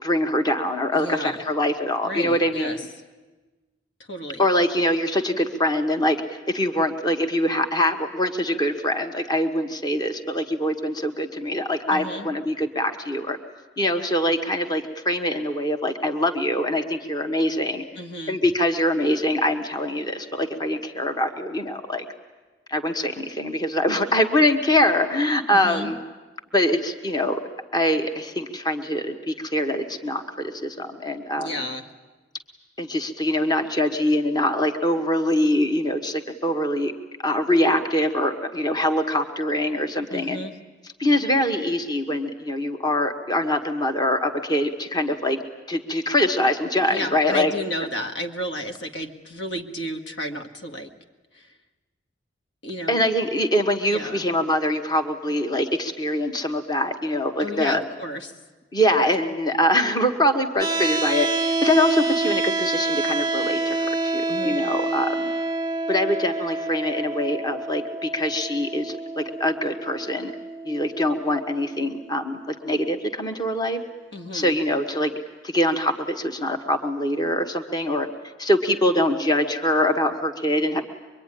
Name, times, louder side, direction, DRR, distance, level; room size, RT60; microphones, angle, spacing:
voice 1, 0.0-2.9 4.4-13.4 13.8-17.8 18.3-22.0 22.7-26.0 26.5-27.4 27.7-31.5 32.8-36.9 37.2-40.4 41.0-45.4 45.7-47.5 52.9-57.8 58.7-65.3 65.9-70.3 70.6-73.8 74.3-75.1 75.4-78.1 78.4-81.0, left 1 dB, 25° left, 6 dB, 1.4 m, -23 dB
voice 2, 0.9-1.4 2.0-2.8 4.1-4.5 11.9-12.3 18.0-18.4 25.5-25.9 31.4-31.9 40.1-40.6 46.8-50.9 51.3-51.5 52.6-53.0 53.9-54.2 57.4-58.4 58.9-59.1 64.3-64.6 74.1-74.6, equal, 75° left, 4 dB, 2.0 m, -32 dB
sound 1, 60.6-72.6, right 2 dB, 20° right, 0.9 m, -28 dB
24.0 x 23.5 x 9.9 m, 1.2 s
head